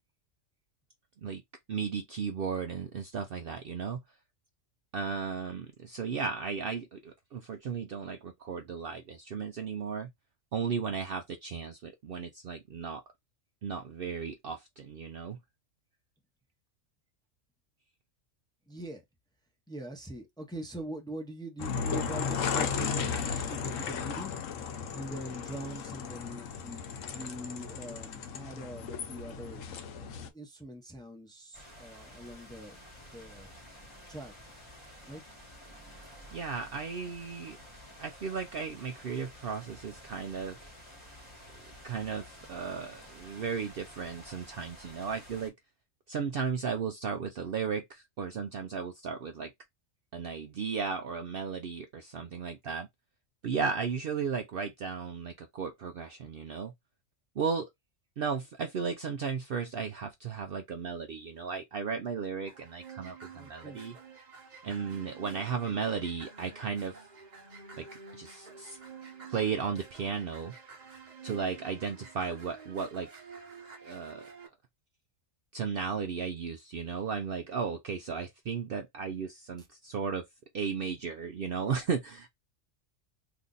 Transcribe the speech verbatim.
like MIDI keyboard and, and stuff like that, you know? Um, so yeah, I, I unfortunately don't like record the live instruments anymore. Only when I have the chance, when it's like not, not very often, you know? Yeah. Yeah, I see. Okay, so what what do you do? You do and then drums, and then you, you um, add uh, like the other uh, instrument sounds uh, along the, the track, right? Yeah, I I feel like I my creative process is kind of kind of uh, very different sometimes. You know, I feel like sometimes I will start with a lyric, or sometimes I will start with like an idea or a melody or something like that. But yeah, I usually like write down like a chord progression, you know? Well, no, I feel like sometimes first I have to have like a melody, you know? I, I write my lyric and I come up with a melody. And when I have a melody, I kind of like just play it on the piano to like identify what, what like, uh, tonality I used, you know? I'm like, oh, okay, so I think that I used some sort of A major, you know?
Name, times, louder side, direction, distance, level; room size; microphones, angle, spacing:
voice 1, 1.7-4.0 4.9-10.1 10.5-13.0 13.6-15.4 36.3-37.6 38.0-40.6 41.8-45.5 46.1-49.5 50.1-52.9 53.4-56.7 57.4-57.7 58.2-64.0 64.6-67.1 67.8-67.9 68.1-68.8 69.3-70.5 71.2-73.2 73.8-74.3 75.5-80.3 80.5-82.3, right 6 dB, 60° right, 0.6 m, -35 dB
voice 2, 18.7-19.0 19.7-24.3 24.9-29.6 29.9-32.8 33.1-33.5 34.1-34.3 34.6-34.7 35.1-35.2 63.3-63.8, right 1 dB, 5° left, 0.7 m, -43 dB
sound 1, 21.6-30.3, left 6 dB, 75° left, 1.1 m, -35 dB
sound 2, 31.5-45.5, equal, 25° left, 1.3 m, -51 dB
sound 3, 62.5-74.5, right 5 dB, 40° right, 0.9 m, -50 dB
2.9 x 2.6 x 3.8 m
omnidirectional pair, 1.3 m